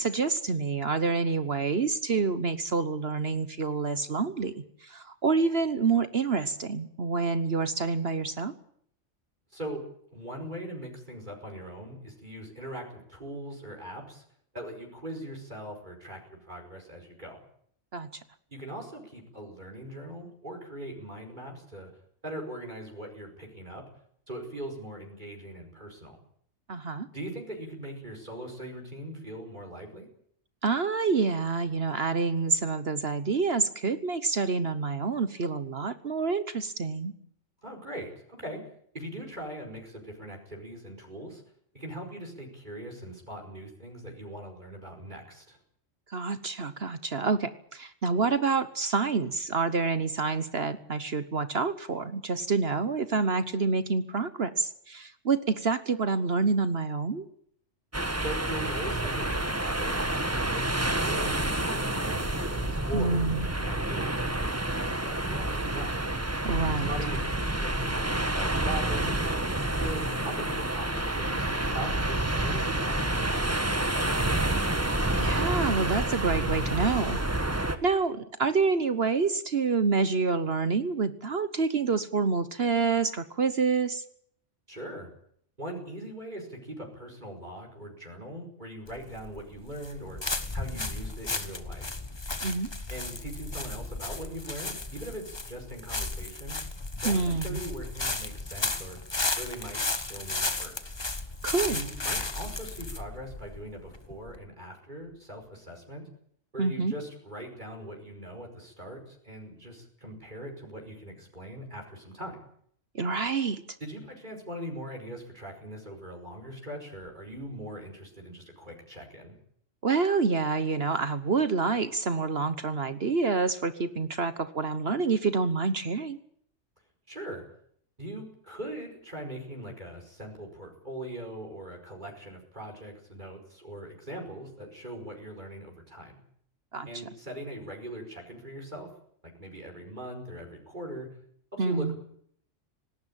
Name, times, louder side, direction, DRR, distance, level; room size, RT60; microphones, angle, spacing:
voice 1, 0.0-8.5 17.9-18.1 26.7-27.1 30.6-37.1 46.1-57.3 62.9-63.5 66.4-66.9 75.2-77.5 77.8-84.0 92.4-92.7 97.0-97.6 101.4-101.8 106.6-106.9 112.9-113.6 119.8-126.2 136.7-136.9 141.6-141.9, right 4 dB, 55° right, 12 dB, 1.4 m, -27 dB
voice 2, 9.5-9.8 10.1-14.2 14.5-17.4 18.5-21.9 22.2-23.8 24.3-26.2 27.1-30.1 37.6-38.6 38.9-41.4 41.7-45.6 58.2-65.9 66.9-69.4 69.8-74.6 84.7-85.1 85.6-90.2 90.5-91.9 92.9-96.6 97.0-99.0 99.4-100.9 101.7-106.1 106.5-112.4 113.8-119.4 127.1-127.4 128.0-136.2 136.9-138.9 139.2-141.1 141.5-142.0, right 1 dB, 35° right, 2 dB, 5.4 m, -41 dB
sound 1, 57.9-77.8, right 1 dB, 10° right, 1.3 m, -29 dB
sound 2, 88.9-104.4, left 2 dB, 20° left, 1.2 m, -34 dB
19.0 x 18.5 x 8.9 m, 0.65 s
omnidirectional pair, 1.3 m